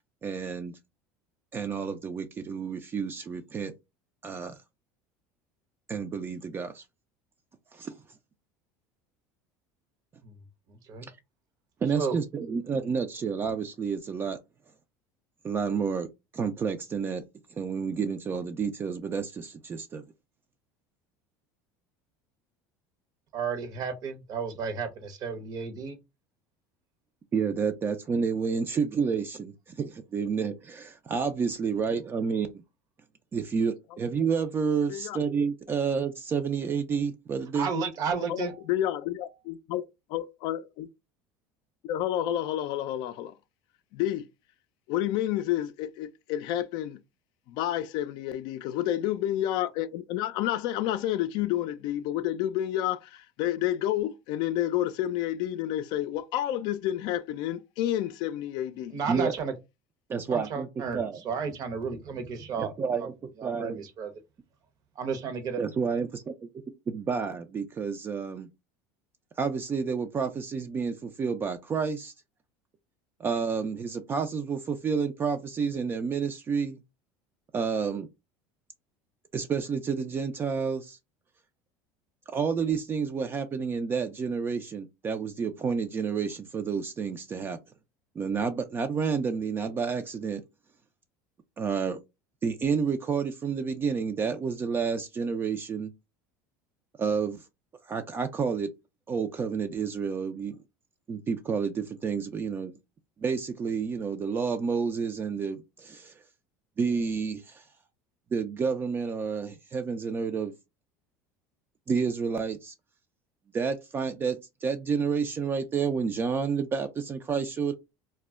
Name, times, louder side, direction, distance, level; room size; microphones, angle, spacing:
voice 1, 0.2-0.8 1.5-3.7 4.2-4.6 5.9-6.8 7.7-7.9 11.8-14.4 15.4-16.1 16.3-17.2 17.5-20.0 27.3-32.6 33.3-37.7 59.0-59.3 60.1-61.2 62.6-63.8 65.6-66.5 66.9-68.5 69.4-72.1 73.2-76.8 77.5-78.1 79.3-81.0 82.3-87.6 88.2-90.4 91.6-92.0 92.4-95.9 97.0-97.4 97.8-98.7 99.1-100.6 101.1-102.8 103.2-106.2 106.8-107.7 108.3-110.5 111.9-112.7 113.5-117.7, right 6 dB, 25° right, 0.3 m, -30 dB
voice 2, 10.7-11.1 12.0-12.2 23.3-26.0 37.5-38.6 58.9-59.5 60.3-61.0 61.2-62.7 63.0-63.1 63.4-64.1 65.0-65.6, right 6 dB, 50° right, 0.7 m, -32 dB
voice 3, 38.1-39.8 40.1-40.9 41.8-43.3 43.9-44.2 44.9-47.0 47.5-59.0, left 12 dB, 65° left, 0.3 m, -30 dB
2.2 x 2.0 x 3.4 m
supercardioid pair, 110°, 8 cm